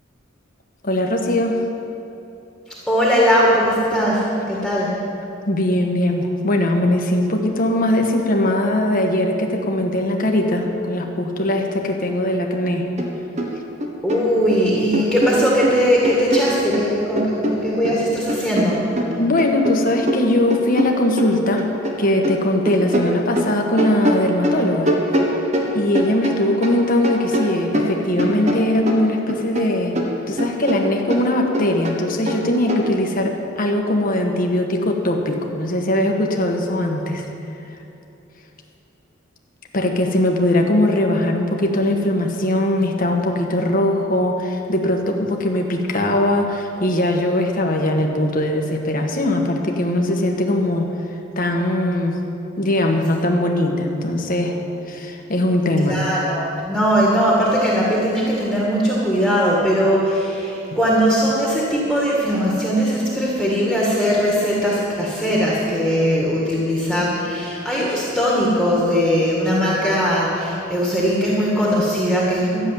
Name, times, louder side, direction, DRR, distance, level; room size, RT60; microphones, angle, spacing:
voice 1, 0.8-1.6 5.4-12.9 19.2-21.7 22.0-25.0 25.7-30.0 30.3-37.2 39.7-50.9 51.4-52.2 52.6-54.6 54.9-56.0, left 1 dB, 45° left, 2 dB, 1.3 m, -20 dB
voice 2, 2.7-4.9 14.0-18.8 55.9-72.6, equal, ahead, -6 dB, 2.0 m, -19 dB
sound 1, 13.0-13.1 13.4-14.6 14.9-16.9 17.2-21.9 22.2-26.8 27.0-29.7 30.0-32.9, right 1 dB, 40° right, 1.4 m, -23 dB
13.0 x 7.2 x 9.3 m, 2.9 s
head